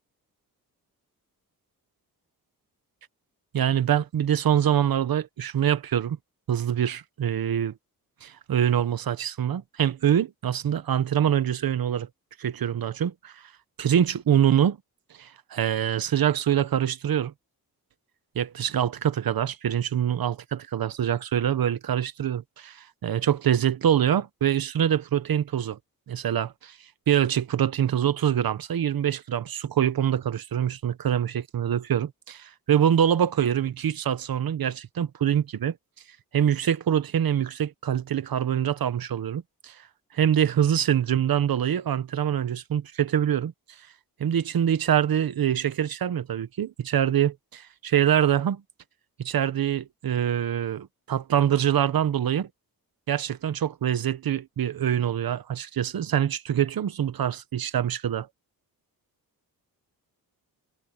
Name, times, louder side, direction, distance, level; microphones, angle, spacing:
voice 1, 3.5-6.2 6.5-7.7 8.2-12.1 12.4-13.4 13.8-14.8 15.2-17.3 18.3-25.8 26.1-26.8 27.1-35.7 36.3-39.7 40.1-43.5 44.2-48.6 49.2-52.5 53.1-58.3, right 9 dB, 75° right, 1.0 m, -25 dB
wide cardioid pair, 125°, 36 cm